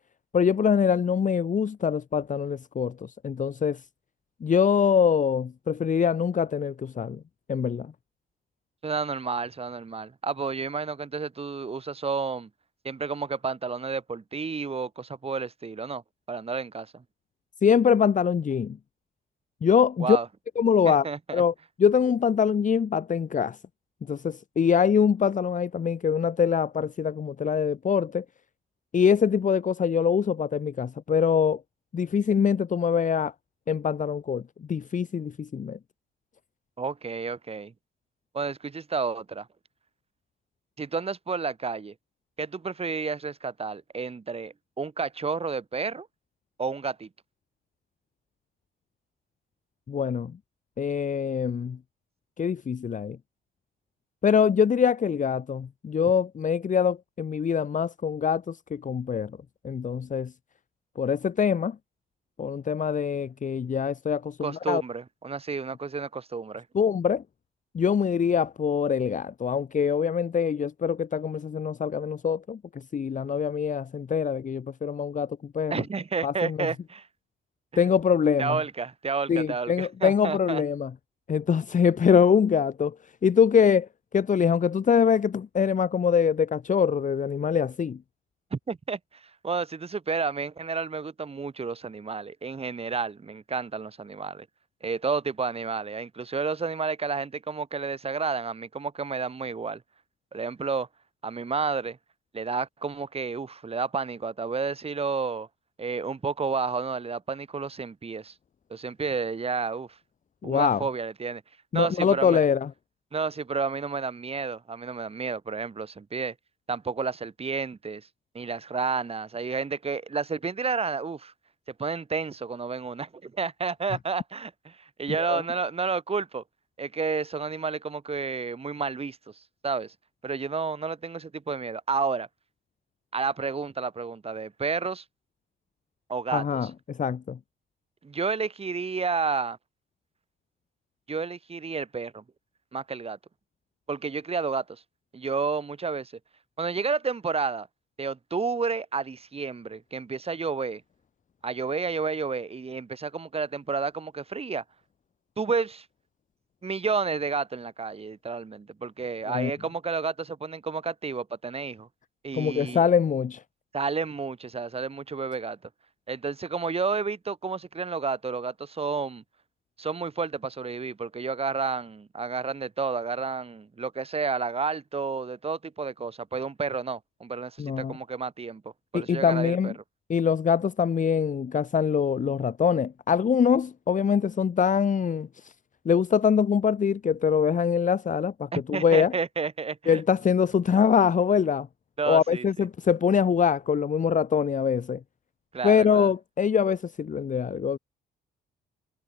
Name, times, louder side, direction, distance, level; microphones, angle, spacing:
voice 1, 0.3-3.8 4.4-7.2 7.5-7.9 17.6-18.8 19.6-20.2 20.6-21.0 21.3-23.6 24.1-28.2 28.9-31.6 31.9-33.3 33.7-34.4 34.7-35.8 49.9-50.4 50.8-51.8 52.4-53.2 54.2-59.3 59.6-60.3 61.0-61.8 62.4-64.8 66.7-67.2 67.7-75.8 76.2-76.7 77.8-78.6 79.3-80.9 81.3-82.9 83.2-88.0 110.4-110.8 111.7-112.7 125.3-125.4 136.3-137.4 159.3-159.5 162.3-163.4 177.6-178.0 178.9-179.7 180.1-185.5 185.8-189.1 189.9-191.7 192.1-195.0 195.6-197.8, left 7 dB, 40° left, 1.1 m, -24 dB
voice 2, 8.8-12.5 12.8-16.0 16.3-17.0 20.0-20.3 20.8-21.4 36.8-37.7 38.3-39.5 40.8-41.9 42.4-46.1 46.6-47.1 64.4-66.7 75.7-77.1 78.4-80.6 88.5-94.5 94.8-99.8 100.3-100.9 101.2-102.0 102.3-105.5 105.8-108.3 108.7-109.9 110.4-111.4 111.7-112.4 113.1-116.3 116.7-118.1 118.3-121.3 121.8-126.4 126.8-129.2 129.6-129.9 130.2-132.3 133.1-135.0 136.1-136.4 138.0-139.6 141.1-142.2 142.7-143.2 143.9-144.8 145.1-146.1 146.6-147.7 148.0-150.8 151.4-154.6 155.4-155.9 156.6-161.9 162.2-162.9 163.7-165.6 166.1-169.2 169.8-178.6 178.9-179.7 188.5-190.0 192.0-192.5 195.5-196.1, right 5 dB, 30° right, 2.0 m, -31 dB
cardioid pair, 90°, 20 cm